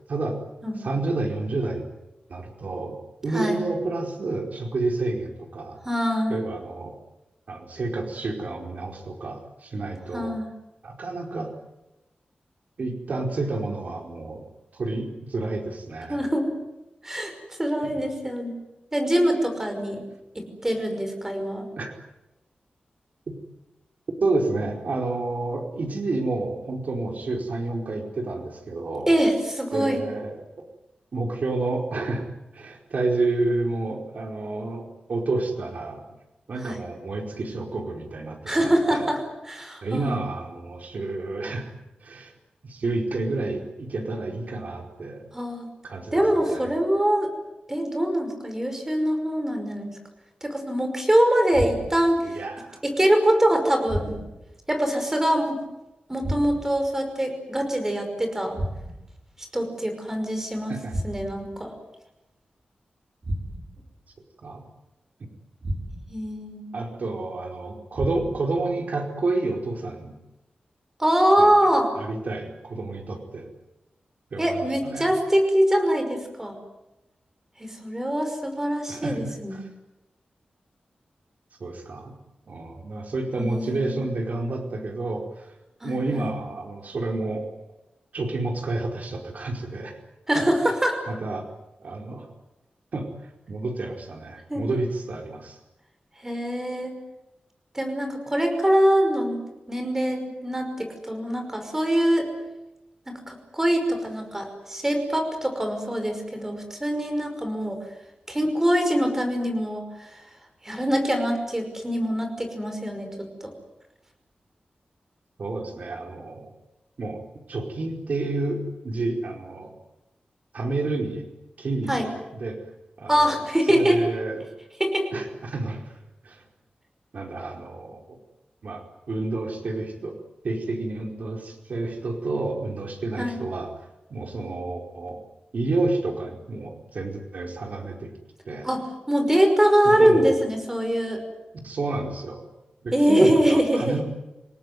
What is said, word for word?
たださんじゅう代よんじゅう代になると運動プラス食事制限とか、はい、例えばあのあの生活習慣を見直すとかしないと、はい、なかなか一旦ついたものはもう取りづらいですね。辛いですよね。でジムとかに行ってるんですか今？そうですね。あの一時もう本当もう週さん、よんかい行ってたんですけど、えー、すごい。えー、目標の体重もあの落としたらなんかもう燃え尽き症候群みたいになってて、今はもう週週いっかいぐらい行けたらいいかなって感じですね。でもそれもえどうなんですか？優秀な方なんじゃないですか？ていうかその目標まで一旦いけることが多分やっぱさすがもともとそうやってガチでやってた人っていう感じしますねなんか。そっか。あとあの子ど子供にかっこいいお父さんにあなりたい子供にとって。えめっちゃ素敵じゃないですか。えそれは素晴らしいですね。そうですか。うん、だからそういったモチベーションで頑張ったけど、うん、もう今それも貯金も使い果たしちゃった感じでまたあの戻っちゃいましたね。戻りつつあります。へえ。でもなんかこれからの年齢になっていくとなんかそういうなんかかっこいいとかなんかシェイプアップとかもそうですけど普通になんかもう健康維持のためにもやらなきゃなっていう気にもなってきますよねちょっと。そうですね。あのもう貯金っていう字あの貯めるに筋肉で、はい、ああなんだあのまあ運動してる人定期的に運動してる人と運動してない人は、はい、もうその医療費とかにも全然差が出てきて、あもうデータがあるんですね、そういう。そうなんですよ。でえー、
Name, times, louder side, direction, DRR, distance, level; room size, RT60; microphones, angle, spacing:
voice 1, 0.8-1.8 2.3-3.0 3.2-5.8 6.3-7.0 7.5-10.4 10.8-11.5 12.8-14.4 14.7-16.2 17.8-18.0 21.8-21.9 23.3-23.4 24.2-29.1 29.7-30.7 31.1-32.3 32.5-36.0 36.5-39.1 39.8-41.6 42.0-42.3 42.6-45.2 45.8-46.6 52.2-52.8 60.7-60.9 64.4-64.6 66.7-70.1 71.4-73.5 74.3-75.1 78.9-79.6 81.6-82.1 82.5-85.5 85.8-87.4 88.1-90.0 90.3-90.5 91.1-91.5 91.8-92.3 92.9-93.1 93.5-95.6 115.4-116.5 117.0-117.2 117.5-119.7 120.5-121.3 121.6-122.6 123.0-123.2 123.7-124.5 125.1-125.9 126.2-126.4 127.1-128.2 128.6-130.2 130.4-133.7 134.1-135.2 135.5-138.1 138.4-138.7 139.8-140.3 141.6-142.4 142.8-144.0, right 2 dB, 60° right, 2 dB, 4.7 m, -30 dB
voice 2, 5.9-6.4 10.1-10.5 16.1-16.5 17.0-17.3 17.6-18.6 18.9-20.0 20.3-21.7 29.1-30.0 36.6-36.8 38.5-40.2 45.3-45.7 46.1-47.3 47.7-49.9 50.4-52.4 52.8-54.2 54.7-55.6 56.1-58.6 59.5-60.8 61.0-61.7 66.1-66.7 71.0-71.9 74.4-76.6 77.6-79.6 83.3-84.2 85.8-86.3 90.3-91.0 94.5-94.6 96.2-96.9 97.7-102.3 103.1-107.8 108.3-110.1 110.6-113.5 121.9-122.1 123.1-124.0 124.8-125.1 133.2-133.4 138.6-141.2 142.9-144.0, equal, 15° right, 5 dB, 5.5 m, -23 dB
sound 1, 51.5-52.2 53.9-54.5 56.2-56.8 58.5-59.2 60.9-61.5 63.2-63.9 65.6-66.2 67.9-68.6, right 1 dB, 35° right, 5.6 m, -32 dB
27.5 x 18.5 x 9.5 m, 0.96 s
wide cardioid pair, 155°, 3 cm